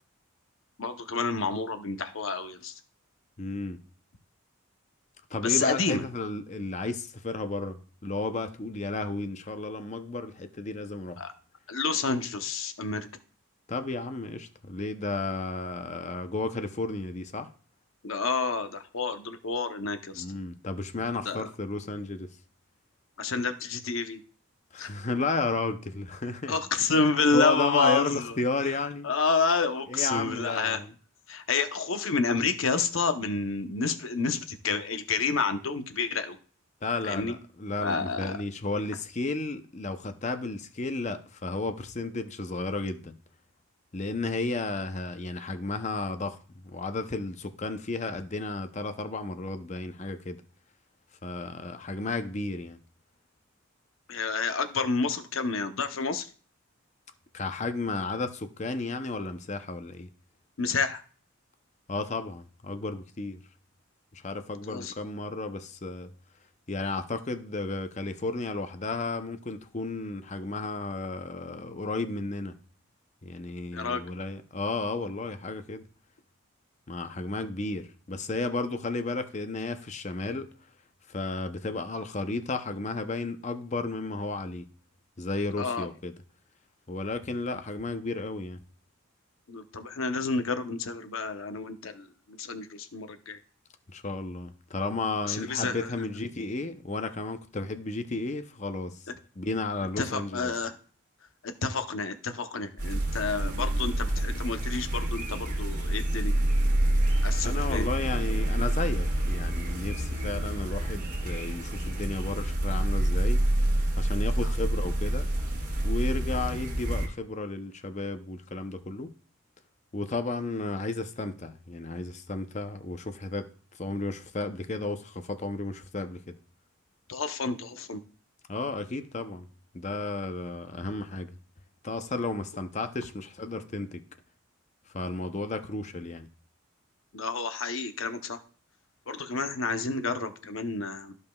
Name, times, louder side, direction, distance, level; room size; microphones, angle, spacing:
voice 1, 0.8-2.7 5.4-6.0 11.2-11.3 11.7-13.1 18.0-20.2 21.2-21.5 23.2-24.2 24.8-24.9 26.5-28.4 29.0-30.8 31.3-36.4 37.0-37.3 37.8-38.4 54.1-56.3 60.6-61.0 64.7-64.9 73.7-74.0 85.6-85.9 89.5-93.4 95.2-96.1 100.0-100.7 101.4-106.3 107.2-107.9 114.4-114.5 127.1-128.0 130.8-130.9 137.1-138.4 139.1-141.1, left 4 dB, 80° left, 0.8 m, -29 dB
voice 2, 3.4-3.8 5.3-11.2 13.7-17.5 20.1-22.3 24.7-27.0 27.3-29.1 29.9-30.9 36.8-43.1 43.9-46.4 46.6-50.4 51.2-52.8 57.3-60.1 61.9-63.4 64.1-66.1 66.7-72.5 73.2-75.8 76.9-80.5 81.1-84.6 85.2-86.1 86.9-88.6 93.9-99.0 99.4-100.5 107.4-113.4 114.0-115.3 115.8-119.1 119.9-123.5 123.8-126.3 128.5-129.5 129.7-131.3 131.8-134.0 134.9-136.3, left 3 dB, 35° left, 0.6 m, -33 dB
sound 1, 102.8-117.1, right 1 dB, 40° right, 1.7 m, -27 dB
13.5 x 5.4 x 2.3 m
head